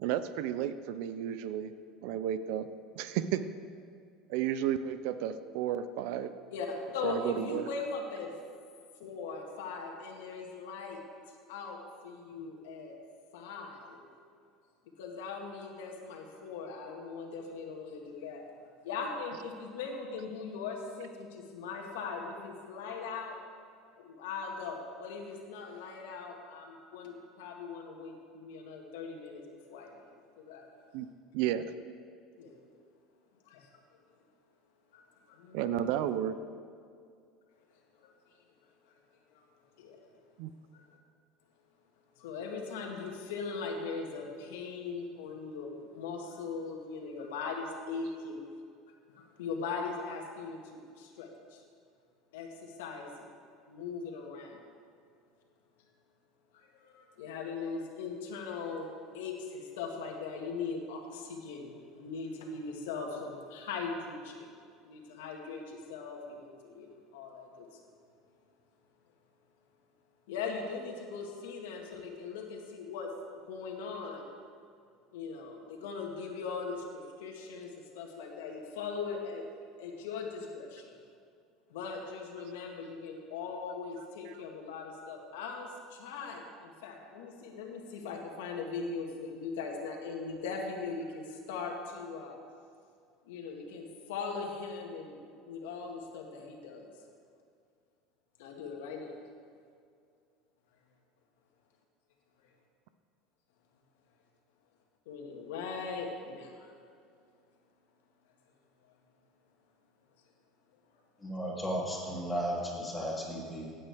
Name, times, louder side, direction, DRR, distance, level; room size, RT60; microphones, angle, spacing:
voice 1, 0.0-1.7 2.0-2.7 2.9-3.4 4.3-6.3 7.0-7.7 30.9-31.1 31.3-31.6 35.5-36.3 40.4-40.5 84.3-84.4, right 10 dB, 75° right, 12 dB, 0.6 m, -32 dB
voice 2, 6.5-8.3 9.0-11.0 11.5-11.8 12.0-13.0 13.3-14.1 15.0-18.5 18.8-23.4 24.0-29.4 29.7-30.1 30.4-30.6 32.4-32.5 33.5-33.7 34.9-35.6 38.0-38.1 39.3-39.5 39.8-40.0 40.7-40.8 42.2-48.4 49.1-51.6 52.3-53.3 53.7-54.6 56.5-64.5 64.8-67.7 70.3-74.3 75.1-79.4 79.8-81.0 81.7-92.4 93.3-95.2 95.5-96.9 98.4-99.2 105.1-106.7, left 4 dB, 85° left, 1 dB, 1.8 m, -40 dB
voice 3, 111.2-113.7, equal, 10° left, -5 dB, 3.1 m, -35 dB
17.0 x 8.7 x 3.5 m, 2.3 s
supercardioid pair, 105°, 0 cm